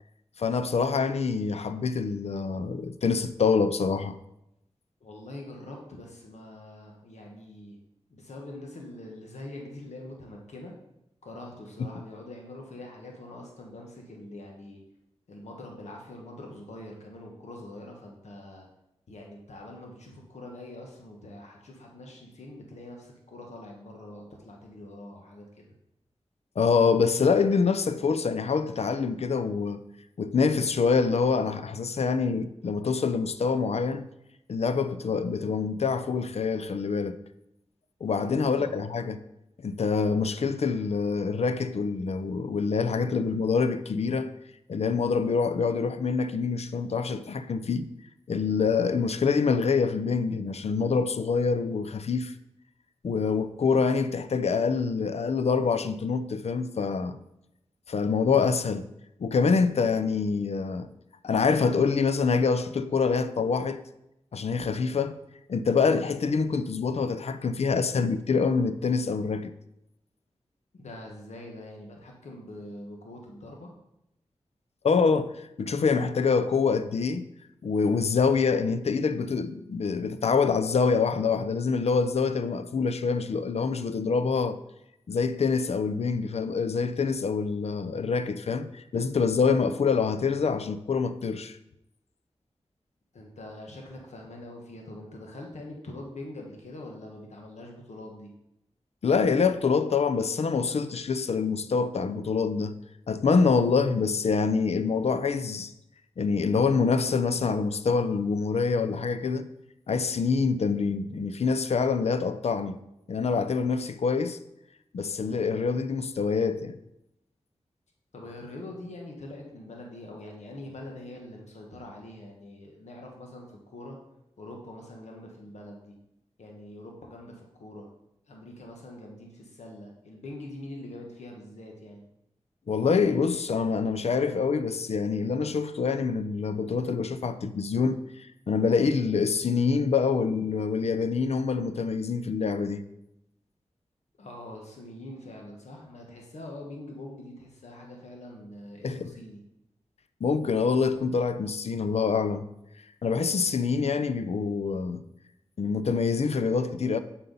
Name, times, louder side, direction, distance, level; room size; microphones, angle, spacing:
voice 1, 0.4-4.2 26.6-29.8 30.2-34.1 34.5-37.2 38.0-39.2 39.6-44.3 44.7-47.9 48.3-52.3 53.0-57.2 57.9-58.9 59.2-60.9 61.2-63.8 64.3-65.2 65.5-69.5 74.8-77.3 77.6-84.6 85.1-91.6 99.0-102.8 103.1-105.7 106.2-109.5 109.9-112.8 113.1-114.4 114.9-116.8 132.7-142.9 148.8-149.1 150.2-152.4 153.0-155.0 155.6-157.0, left 5 dB, 65° left, 0.5 m, -26 dB
voice 2, 5.0-7.8 8.1-10.7 11.2-14.8 15.3-18.7 19.1-25.7 38.1-38.8 70.7-73.7 93.1-98.3 118.1-124.0 124.4-125.9 126.4-127.9 128.3-132.0 144.2-149.4, left 1 dB, 85° left, 1.3 m, -44 dB
7.5 x 4.5 x 5.4 m
wide cardioid pair, 70°, 11 cm